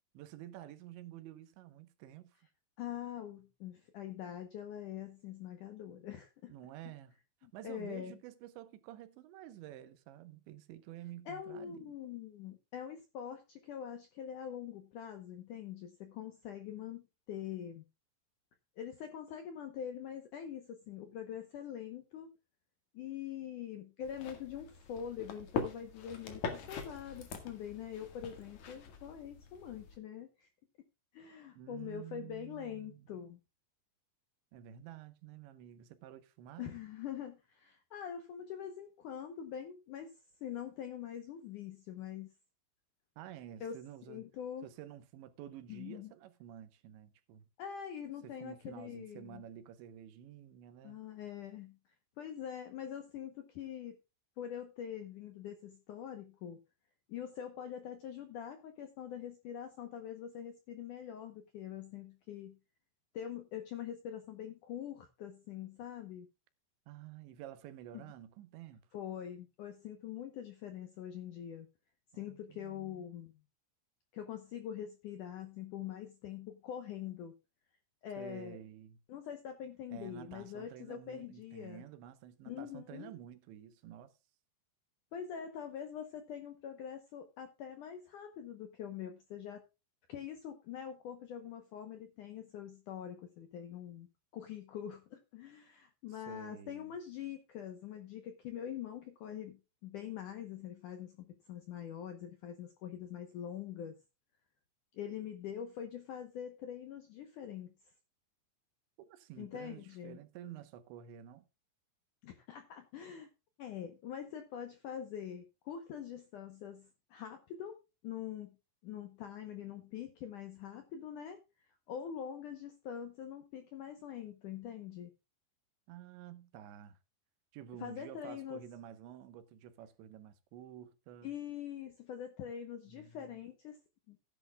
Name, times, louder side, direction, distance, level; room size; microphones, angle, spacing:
voice 1, 0.1-2.4 6.5-7.2 7.5-12.0 31.6-33.3 34.5-36.8 43.2-44.3 44.6-47.5 48.2-51.0 66.9-68.8 72.1-73.1 78.2-79.0 79.9-84.1 96.1-96.9 109.0-111.5 125.9-127.0 127.5-131.3 132.9-133.4, right 11 dB, 85° right, 3.4 m, -50 dB
voice 2, 2.8-6.5 7.4-8.2 11.3-17.8 18.8-22.3 22.9-30.5 31.1-33.4 36.6-40.1 40.4-42.3 43.6-43.8 44.1-44.7 45.7-46.1 47.6-49.4 50.8-51.8 52.2-54.0 54.4-56.6 57.1-62.6 63.1-66.3 67.9-68.0 68.9-71.7 72.1-73.3 74.1-77.3 78.0-78.6 79.1-81.8 82.5-83.1 85.1-89.6 90.1-94.1 94.3-104.0 104.9-107.7 109.4-110.2 112.2-113.3 113.6-117.8 118.0-118.6 118.8-121.4 121.9-125.1 127.8-128.6 131.2-133.8 134.1-134.2, left 9 dB, 75° left, 1.8 m, -44 dB
sound 1, 24.0-30.0, left 5 dB, 50° left, 2.6 m, -43 dB
16.0 x 10.5 x 2.3 m
omnidirectional pair, 5.0 m